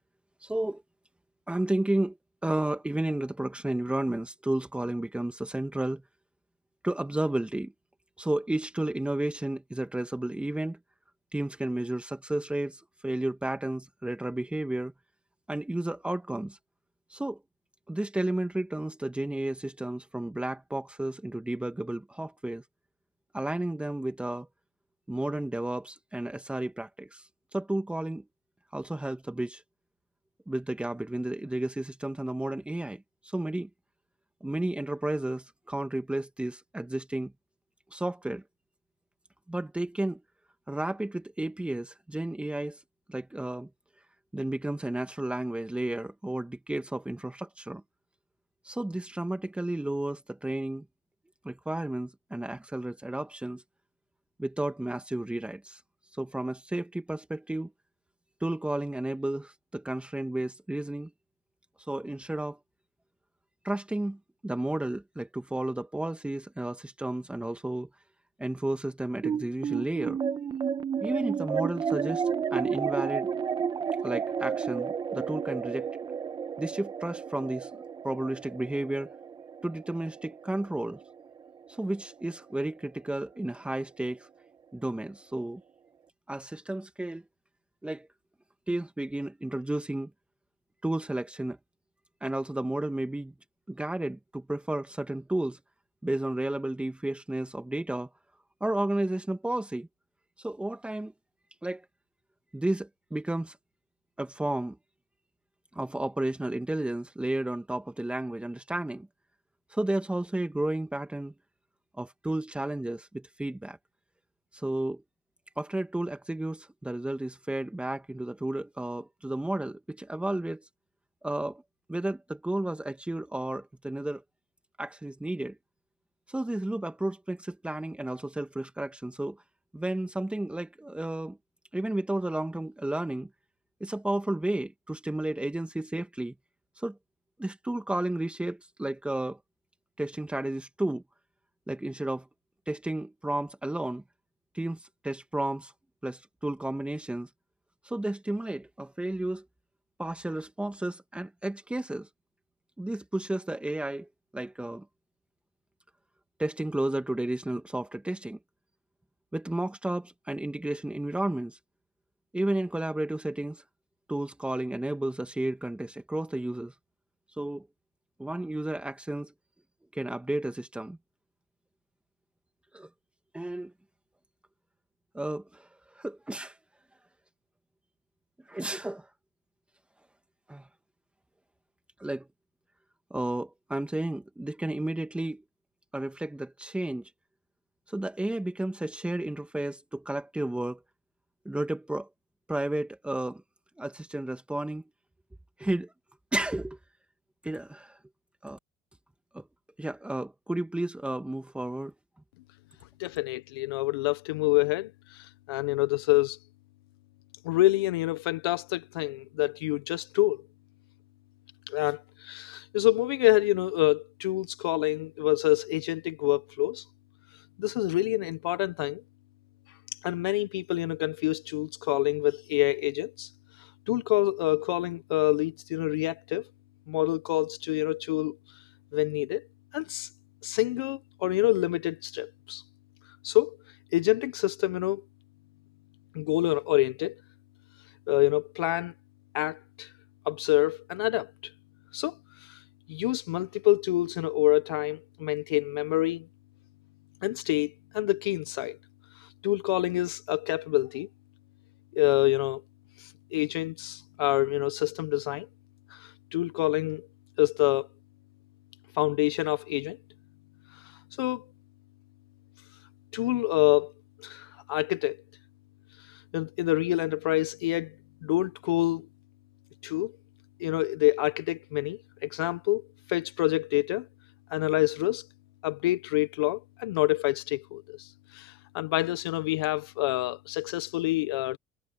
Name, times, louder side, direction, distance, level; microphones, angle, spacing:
voice 1, 0.4-0.8 1.5-2.2 2.4-6.0 6.8-7.7 8.2-10.8 11.3-14.9 15.5-16.6 17.1-17.4 17.9-22.6 23.3-24.5 25.1-28.3 28.7-29.6 30.5-33.7 34.4-37.3 37.9-38.4 39.5-40.2 40.7-42.8 43.1-43.7 44.3-47.8 48.6-50.8 51.4-53.6 54.4-55.8 56.2-57.7 58.4-61.1 61.9-62.6 63.6-67.9 68.4-70.2 71.0-73.3 74.0-75.9 76.6-79.1 79.6-81.0 81.7-84.3 84.7-85.6 86.3-87.2 87.8-88.1 88.7-90.1 90.8-91.6 92.2-93.3 93.7-95.6 96.0-98.1 98.6-99.9 100.4-101.1 101.6-101.8 102.5-103.6 104.2-104.8 105.7-109.1 109.7-111.3 112.0-113.8 114.5-115.0 115.6-120.7 121.2-121.6 121.9-124.2 124.8-125.6 126.3-129.4 129.7-131.4 131.7-133.3 133.8-136.3 136.8-137.0 137.4-139.4 140.0-141.0 141.7-142.3 142.7-144.0 144.5-145.7 146.0-147.3 147.8-149.4 150.0-152.1 152.8-154.1 154.3-154.9 156.4-158.4 159.3-161.6 162.3-163.6 164.1-166.7 167.4-167.7 168.2-169.3 169.9-171.0 172.7-172.9 173.3-173.7 175.1-175.7 175.9-176.6 178.5-179.1 180.5-180.7 182.0-182.3 183.1-185.4 185.9-187.1 187.9-190.8 191.4-192.1 192.5-193.4 193.8-194.9 195.6-195.9 196.3-196.8 197.4-198.0 198.4-198.6 199.3-199.5 199.8-201.9, right 1 dB, 10° right, 2.5 m, -32 dB
sound 1, 69.2-81.8, right 7 dB, 40° right, 1.4 m, -32 dB
voice 2, 203.0-206.4 207.4-210.4 211.7-216.8 217.6-219.0 220.0-223.3 223.6-226.4 226.9-228.4 228.9-229.4 229.7-230.1 230.4-232.6 233.2-233.6 233.9-235.0 236.1-237.1 238.1-238.9 239.3-239.9 240.3-241.3 241.9-242.6 242.9-246.3 247.2-248.8 249.2-251.1 251.9-252.6 253.0-255.5 255.9-257.1 257.4-257.9 258.9-260.0 261.2-261.4 263.1-263.9 264.2-265.2 266.1-267.9 268.2-269.1 269.8-270.1 270.6-272.8 273.1-274.1 274.5-275.3 275.6-281.6, left 19 dB, 90° left, 1.2 m, -27 dB
hypercardioid pair, 70°, 12 cm